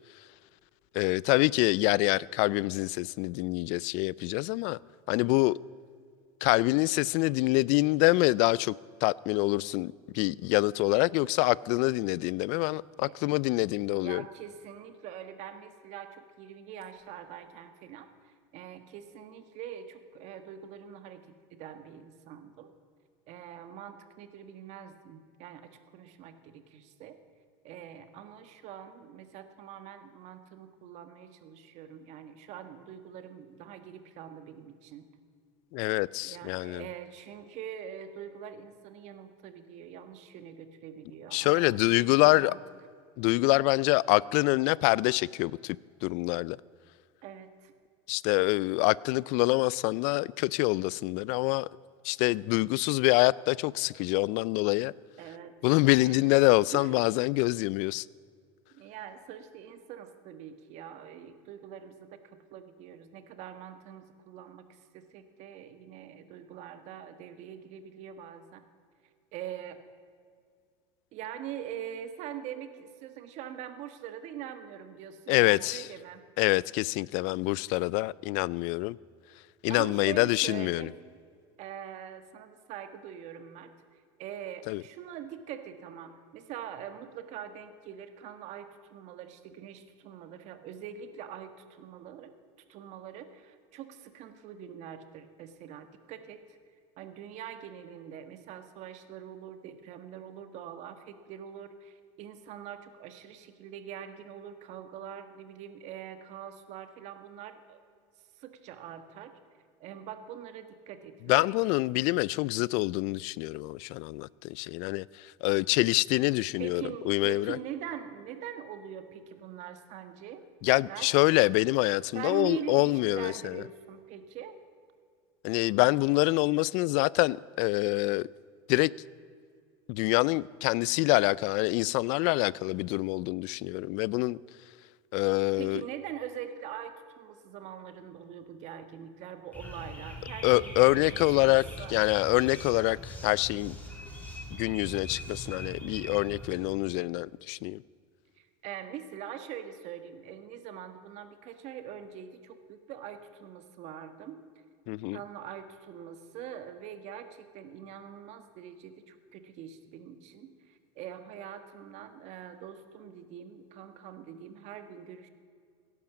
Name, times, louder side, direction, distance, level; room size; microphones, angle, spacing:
voice 1, 0.9-4.8 5.1-5.6 6.4-8.8 9.0-14.3 35.7-36.9 41.3-42.5 43.2-45.8 46.0-46.6 48.1-51.7 52.0-54.9 55.6-58.1 75.3-75.9 76.4-79.0 79.6-80.9 84.7-84.8 111.3-117.6 120.6-123.6 125.4-128.3 128.7-128.9 129.9-134.4 135.1-135.8 140.4-141.6 141.9-143.8 144.5-147.8 154.9-155.2, left 22 dB, 65° left, 0.4 m, -26 dB
voice 2, 13.9-22.7 23.3-27.2 27.6-35.1 36.2-42.6 47.2-47.7 55.2-55.5 56.0-56.3 56.7-57.1 58.7-68.6 69.3-69.8 71.1-76.2 79.7-81.0 81.6-92.3 92.7-96.6 97.0-107.8 108.4-109.3 109.8-111.5 116.6-120.4 120.7-121.1 122.1-124.6 135.6-142.0 148.4-154.4 155.1-165.3, right 9 dB, 60° right, 1.4 m, -43 dB
sound 1, 139.5-146.5, left 1 dB, 10° left, 2.9 m, -42 dB
17.0 x 11.0 x 7.2 m
supercardioid pair, 120°, 13 cm